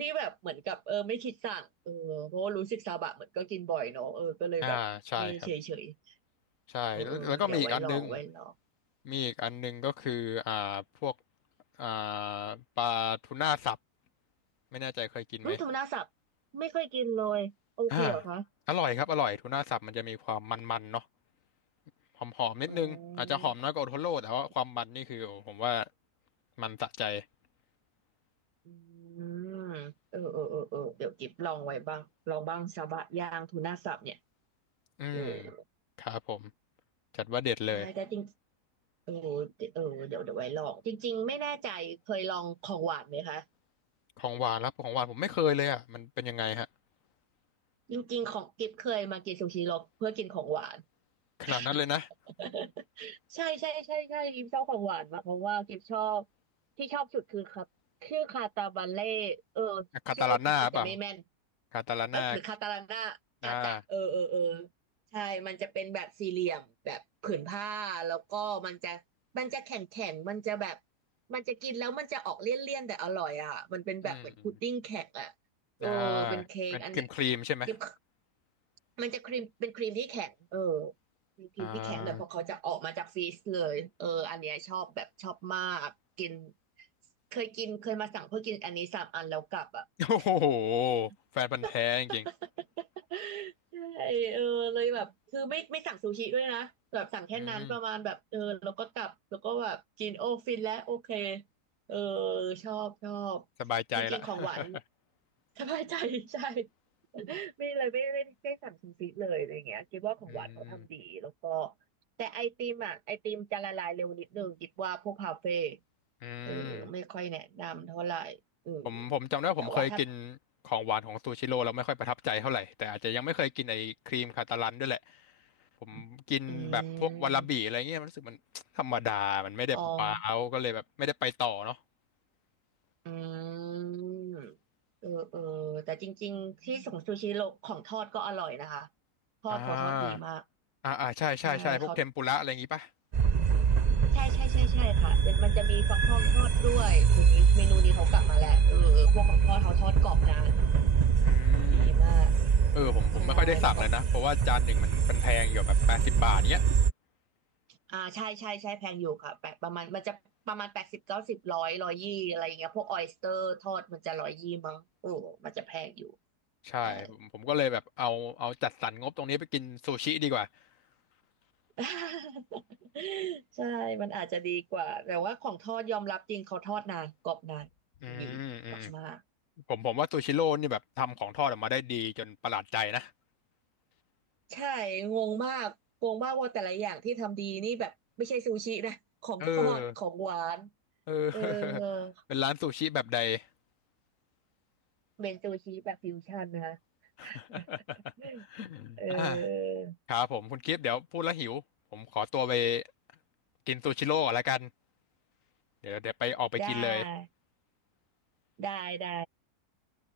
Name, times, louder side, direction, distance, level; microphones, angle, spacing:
voice 1, 0.0-4.8 5.2-5.9 6.9-8.5 15.4-16.1 16.5-17.5 17.8-18.4 22.7-23.5 28.7-34.2 35.1-35.6 37.7-38.3 39.1-43.4 47.9-50.8 51.5-51.7 52.4-56.3 56.8-57.7 58.0-59.9 60.1-60.4 60.7-61.2 62.1-63.2 63.4-64.7 65.1-69.0 69.3-70.8 71.3-75.3 75.8-77.0 77.7-77.9 79.0-80.9 81.4-86.5 87.3-89.9 91.6-91.7 92.1-92.2 92.8-101.4 101.9-103.4 104.0-104.8 105.6-106.7 107.1-111.7 112.2-115.8 116.5-118.4 118.7-119.1 119.6-120.0 125.9-126.0 126.5-127.5 129.7-130.2 133.1-134.6 135.0-138.9 139.4-140.4 141.4-142.0 144.1-150.6 151.7-152.3 153.2-153.9 157.9-160.2 160.5-166.2 166.8-167.0 171.8-177.7 178.1-178.4 178.7-179.2 184.5-185.7 186.0-190.7 191.3-192.1 195.2-196.8 197.2-197.7 198.2-198.5 199.0-200.0 206.6-207.3 208.6-209.3, right 8 dB, 80° right, 1.9 m, -35 dB
voice 2, 4.6-5.5 6.7-8.2 9.0-11.1 11.8-13.8 14.7-15.6 17.9-18.2 18.7-21.0 22.2-25.9 26.6-27.2 35.0-35.5 36.0-36.5 37.1-37.9 44.2-46.7 51.4-52.1 60.1-60.9 61.7-62.4 63.4-63.8 74.1-74.2 75.8-76.4 76.7-77.7 81.6-82.2 90.0-92.2 97.4-97.7 103.6-104.7 110.6-110.8 116.2-116.9 118.8-120.4 120.6-125.0 125.8-128.4 128.8-131.8 139.5-140.2 140.8-142.9 151.2-151.9 152.7-156.6 166.6-170.5 178.0-178.9 179.7-183.1 189.4-189.9 191.1-191.8 192.3-193.5 197.2-198.0 198.5-199.4 200.1-201.6 201.9-202.8 203.7-204.7 205.8-207.0, left 9 dB, 60° left, 1.1 m, -32 dB
sound 1, 143.1-156.9, right 6 dB, 55° right, 0.4 m, -23 dB
omnidirectional pair, 1.7 m